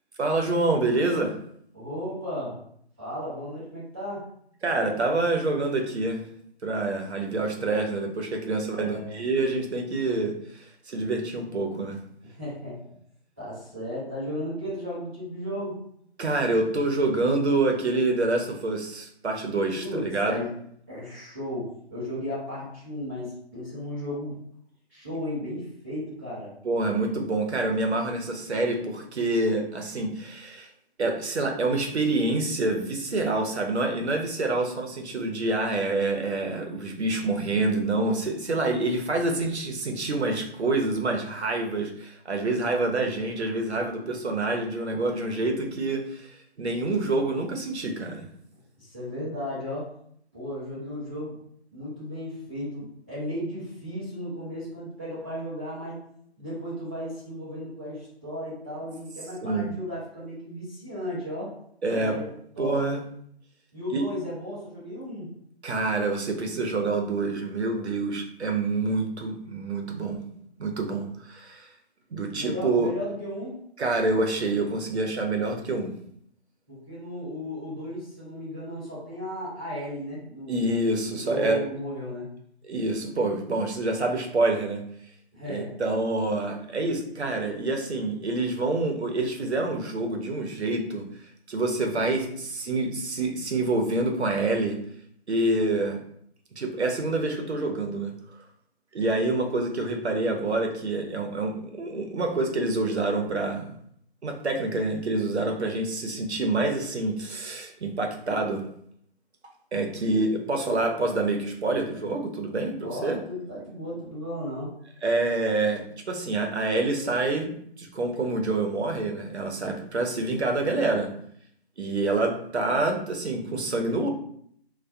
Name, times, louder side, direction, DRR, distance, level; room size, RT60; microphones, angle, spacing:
voice 1, 0.2-1.3 4.6-6.2 6.6-12.0 16.2-20.4 26.6-30.7 31.0-48.3 59.4-59.7 61.8-62.2 62.6-63.0 63.9-64.0 65.6-70.2 70.6-71.7 72.1-72.9 73.8-75.9 80.5-81.6 82.6-84.8 85.5-91.0 91.5-94.8 95.3-96.0 96.6-98.4 98.9-103.7 104.2-108.6 109.7-113.2 115.0-117.5 117.8-121.1 121.8-124.1, right 2 dB, 90° right, 3 dB, 0.7 m, -27 dB
voice 2, 1.7-2.6 3.0-4.3 7.2-7.4 8.7-9.2 12.4-12.8 13.4-15.8 19.7-20.5 20.9-24.3 24.9-26.5 48.8-49.9 50.3-51.3 51.7-56.0 56.4-61.6 61.8-62.3 62.6-62.8 63.7-65.3 72.3-73.5 76.7-80.8 81.1-82.3 85.3-85.8 110.0-110.2 112.8-114.7, equal, 10° right, -15 dB, 0.4 m, -35 dB
2.2 x 2.2 x 2.6 m, 0.67 s
figure-of-eight pair, 145°, 32 cm